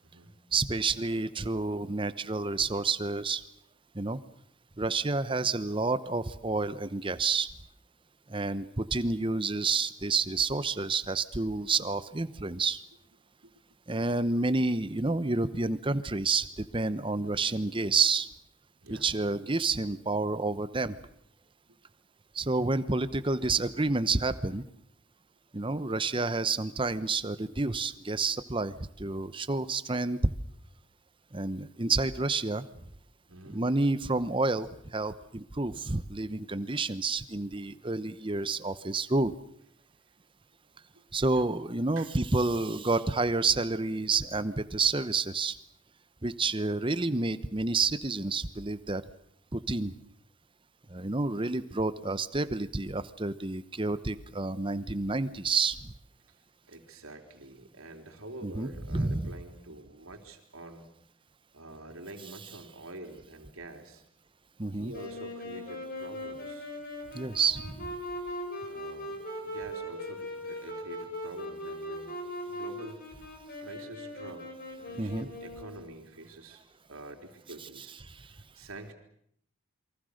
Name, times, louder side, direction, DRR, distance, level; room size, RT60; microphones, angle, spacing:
voice 1, 0.0-0.4 13.4-13.5 18.8-19.1 33.3-33.6 41.0-41.1 41.3-41.5 42.0-42.1 56.3-56.4 56.7-60.9 61.5-64.0 64.7-66.7 68.7-72.1 72.4-73.0 73.6-74.5 74.8-76.6 76.9-78.9, right 2 dB, 90° right, 4 dB, 3.7 m, -47 dB
voice 2, 0.5-3.4 3.9-4.2 4.8-7.5 8.3-12.8 13.9-18.3 18.9-21.0 22.3-24.6 25.5-30.2 31.3-32.7 33.5-39.3 41.1-45.6 46.2-49.0 49.5-49.9 50.9-55.9 58.4-59.3 64.6-64.9 67.1-67.9 75.0-75.3 78.1-78.3, right 3 dB, 25° right, 14 dB, 0.9 m, -29 dB
Wind instrument woodwind instrument, 64.9-76.0, left 1 dB, 45° left, 5.5 m, -40 dB
28.0 x 23.5 x 6.5 m, 0.69 s
head